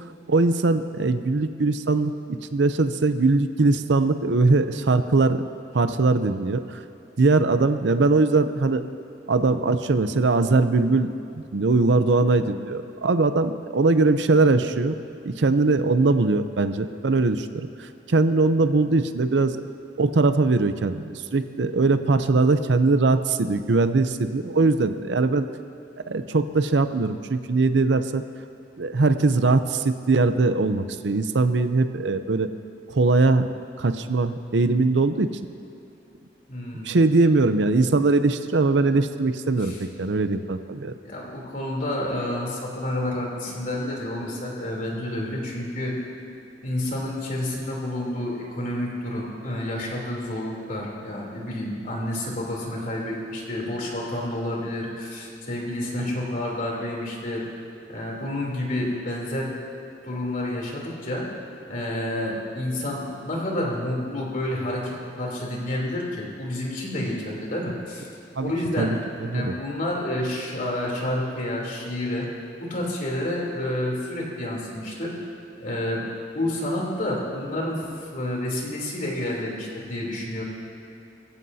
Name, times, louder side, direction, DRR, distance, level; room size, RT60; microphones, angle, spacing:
voice 1, 0.3-5.4 5.7-6.8 7.2-8.8 9.3-14.9 15.2-19.6 20.0-25.5 26.0-28.2 28.8-32.5 32.9-33.5 33.8-35.3 36.8-41.0 68.4-68.5 68.8-69.0 69.2-69.5, right 3 dB, 85° right, 10 dB, 0.6 m, -21 dB
voice 2, 36.5-37.0 39.6-39.8 41.0-45.9 46.6-57.4 57.9-59.5 60.0-61.2 61.7-68.1 68.4-68.9 69.3-72.3 72.6-75.1 75.6-76.0 76.3-77.8 78.1-80.4, left 1 dB, 50° left, -3 dB, 3.3 m, -29 dB
23.0 x 15.0 x 2.8 m, 2.7 s
head